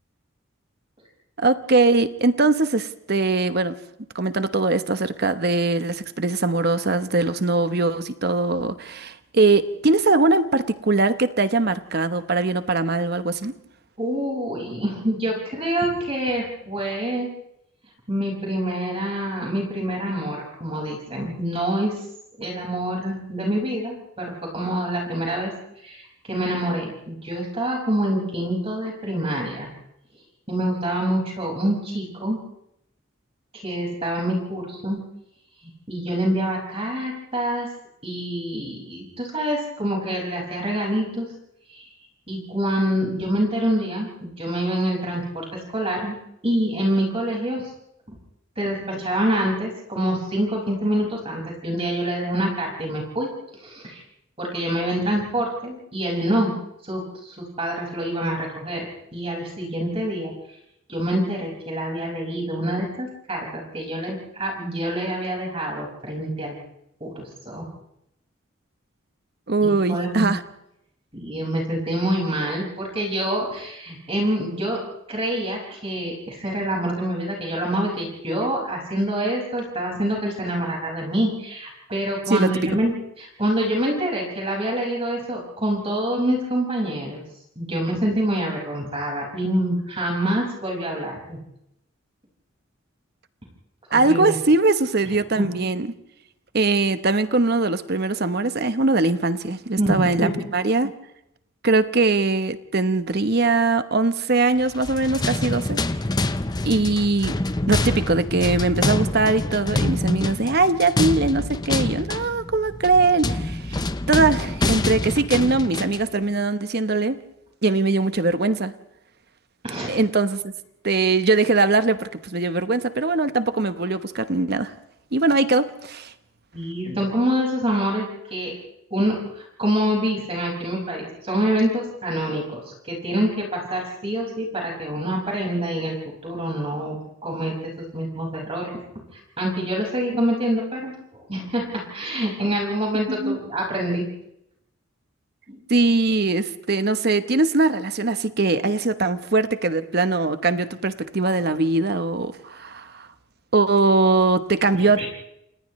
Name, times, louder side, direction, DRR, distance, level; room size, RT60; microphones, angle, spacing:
voice 1, 1.4-3.7 4.1-13.5 69.5-70.4 82.3-82.8 93.9-95.9 96.5-100.9 101.6-105.8 106.6-107.4 107.7-117.2 117.6-118.7 119.9-120.5 120.8-124.7 125.1-126.1 143.1-143.4 145.7-153.1 153.5-155.0, right 3 dB, 50° right, 11 dB, 1.0 m, -21 dB
voice 2, 14.0-17.3 18.1-21.9 22.4-25.5 25.8-29.7 30.5-32.4 33.6-35.0 35.9-37.7 38.0-41.3 41.7-41.8 42.3-45.4 45.7-46.1 46.4-47.6 48.1-48.2 48.6-53.3 53.6-54.0 54.4-56.5 56.8-60.3 60.9-66.6 67.0-67.7 69.6-70.3 71.1-74.8 75.1-82.9 83.2-87.2 87.6-91.4 93.9-94.4 95.4-95.5 99.8-100.4 119.6-119.9 126.5-128.0 128.3-128.5 128.9-137.0 137.2-138.8 139.4-144.1 145.5-145.6 155.0-155.1, right 1 dB, 30° right, -2 dB, 5.7 m, -26 dB
sound 1, 104.7-116.1, left 2 dB, 20° left, 0.7 m, -26 dB
29.5 x 28.0 x 3.2 m, 0.80 s
head